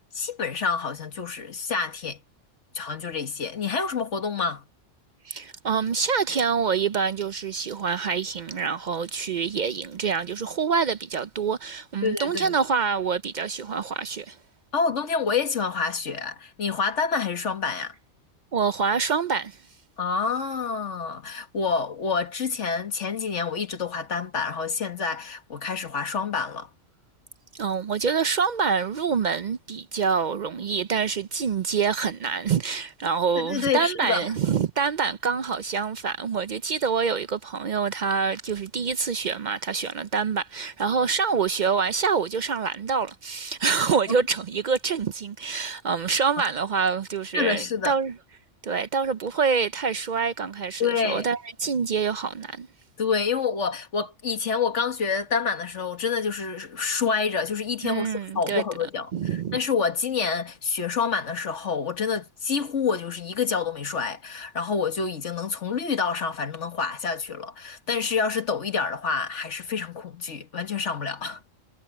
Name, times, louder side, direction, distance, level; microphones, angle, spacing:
voice 1, 0.0-2.2 2.7-4.6 12.0-12.5 14.7-17.9 20.0-26.7 33.4-34.3 47.3-47.9 50.8-51.3 53.0-58.1 58.3-59.1 59.5-71.4, left 5 dB, 70° left, 1.9 m, -27 dB
voice 2, 5.2-14.4 18.5-19.6 27.5-48.2 48.6-52.7 57.8-58.6 59.1-59.6, right 6 dB, 55° right, 0.5 m, -26 dB
omnidirectional pair, 1.3 m